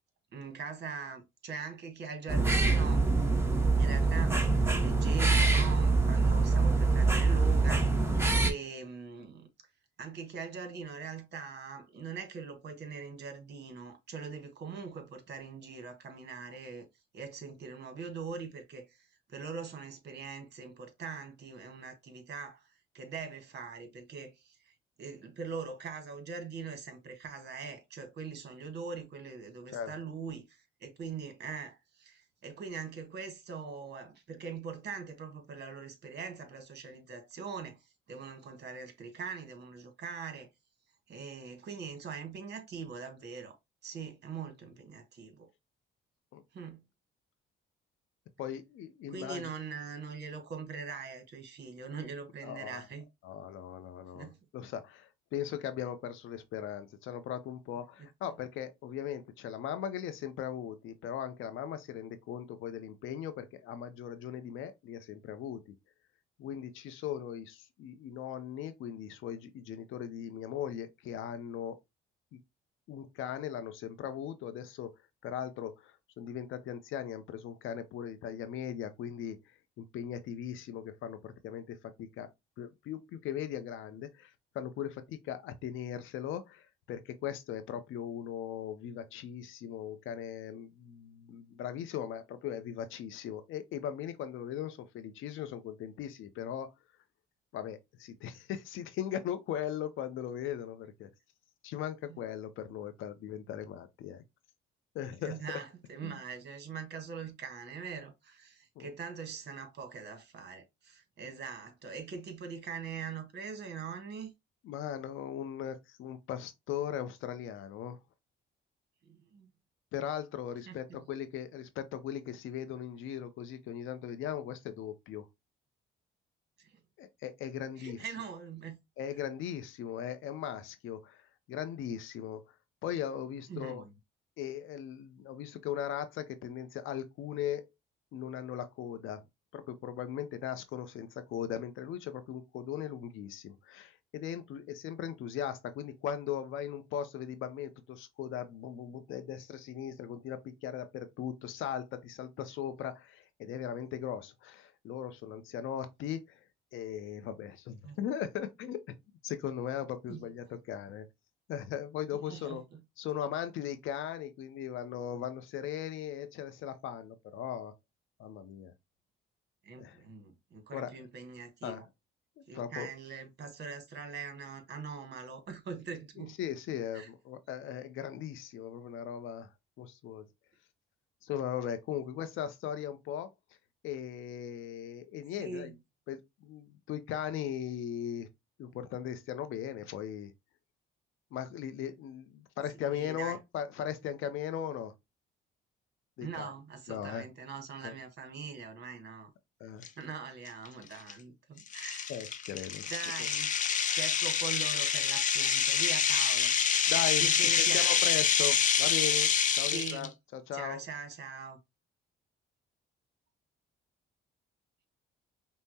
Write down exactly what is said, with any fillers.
In casa c'è anche chi ha il giardino, in realtà leggevo, no? Quando stavo per prendere Logan, e mm, anche chi ha il giardino in realtà non è che lo puoi tenere in giardino, cioè lo devi comunque portare in giro a camminare e a sentire nuovi odori perché per loro sono esperienze importanti, è un'attività che deve fare perché eh, per loro casa o giardino è sempre casa, è, cioè quelli sono gli odori, quelli dove sta Certo. lui e quindi, eh, e quindi anche questo, eh, perché è importante proprio per la loro esperienza, per la socializzazione, devono incontrare altri cani, devono giocare, e quindi insomma è impegnativo davvero, sì, è molto impegnativo. Mm. E poi i- Quindi immagino. non, non glielo comprerai ai tuoi figli o non glielo No, prenderai. no, no, no, no, lo sa, penso che abbiano perso le speranze, ci hanno provato un po', no, perché ovviamente c'è la mamma che li ha sempre avuti, però anche la mamma si rende conto poi dell'impegno perché a maggior ragione di me li ha sempre avuti. Quindi ci sono i, s- i- i nonni, quindi i suoi ge- i genitori di mia moglie che hanno i- un cane, l'hanno sempre avuto, adesso peraltro sono diventati anziani, hanno preso un cane pure di taglia media, quindi impegnativissimo, che fanno praticamente fatica, più, più- più che media grande, fanno pure fatica a tenerselo, perché questo è proprio uno vivacissimo, un cane mm, bravissimo, ma proprio è vivacissimo. E, e i bambini quando lo vedono sono felicissimi, sono contentissimi, però vabbè, si, te- si tengano quello quando lo vedono, perché ci manca quello per noi per diventare matti, ecco. Esatto, immagino, ci manca solo il cane, è vero? Che tanto ci sono a poche da fare. Esatto. E che tipo di cane hanno preso i nonni? Ma no, un, un pastore australiano. Peraltro, rispetto a quelli che, rispetto a quelli che si vedono in giro, così che ogni tanto vediamo, questo è doppio. È, è- è grandissimo. Enorme. È grandissimo, è, è un maschio, grandissimo. Poi ho visto, Mm. e, el- ho visto che è una razza che tendenzia, alcune non hanno la coda, proprio probabilmente nascono senza coda, mentre lui c'è proprio un codone lunghissimo. Ed è, entu- è sempre entusiasta, quindi quando vai in un posto, vedi i bambini tutto scoda, bu- bu- bu- a destra e a sinistra, continua a picchiare dappertutto, salta, ti salta sopra, ed è veramente grosso. Loro sono anzianotti e vabbè, sono- secondo me hanno proprio sbagliato cane. Poi dopo sono, sono amanti dei cani, quindi vanno, vanno sereni e ce, se la fanno, però, mamma mia. È im- mm, ancora Ora, più ah, impegnativo. Il troppo. cane, il pastore australiano anomalo, oltretutto. Sì, sì, è, è- è grandissimo, proprio una roba mostruosa. Insomma, vabbè, comunque questa è la storia un po', e, e niente, dai, Sì, per i tuoi cani l'importante è che stiano bene, poi, ma li- li- faresti a sì, dai. meno, fa- faresti anche a meno o no? Dei cani? No, No, eh? assolutamente no, sono la mia famiglia, ormai no. Eh, No, li amo tanto. eh, ci credo, ci credo. Dai, ti esco con loro per l'appunto. Via Paolo. Dai, Ci ci sentiamo sentiamo. presto, va bene, ciao Sì. Lisa, ciao Ciao, ciao. ciao, ciao.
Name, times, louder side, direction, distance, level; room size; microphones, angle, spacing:
voice 1, 0.3-3.0 3.7-9.5 10.0-16.9 17.1-18.9 19.3-22.7 22.9-37.8 38.1-40.5 41.1-43.6 43.8-45.5 46.5-46.8 49.1-53.1 54.1-54.4 58.0-58.1 102.1-102.2 105.2-114.3 119.0-119.5 120.7-121.0 126.6-126.7 127.8-128.8 133.5-133.9 157.8-158.0 160.1-160.5 162.1-162.8 169.6-171.8 172.5-176.4 176.9-177.1 185.4-185.7 192.9-193.4 196.2-199.3 200.0-202.1 202.9-203.5 203.8-206.5 206.8-208.1 209.7-210.1 210.5-211.6, right 5 dB, 55° right, 1.3 m, -42 dB
sound 1, 2.3-8.5, right 3 dB, 10° right, 0.9 m, -25 dB
voice 2, 48.4-49.5 52.4-52.8 53.2-54.3 54.5-65.7 66.4-71.8 72.3-72.4 72.9-74.9 75.2-79.4 79.8-82.3 82.6-96.7 97.5-101.1 101.6-104.2 104.9-105.4 106.0-106.2 108.8-108.9 114.6-118.0 119.9-125.3 127.0-128.0 129.0-131.2 131.5-132.4 132.8-133.8 134.4-137.7 138.1-139.2 139.5-156.4 156.7-158.9 159.2-161.1 161.5-162.6 163.0-167.7 168.2-168.7 169.8-170.0 170.7-170.9 171.6-171.8 172.4-172.9 176.2-179.5 179.8-180.3 181.2-183.3 183.8-185.7 186.1-188.3 188.6-190.3 191.3-194.9 196.2-196.5 196.9-197.2 197.8-198.0 199.6-199.9 202.1-202.9 203.2-203.3 206.9-210.8, left 10 dB, 85° left, 0.6 m, -38 dB
sound 2, 199.8-199.9 200.5-200.7 201.1-201.2 201.7-210.1, left 8 dB, 40° left, 0.4 m, -27 dB
5.4 x 2.1 x 2.8 m
cardioid pair, 90°, 20 cm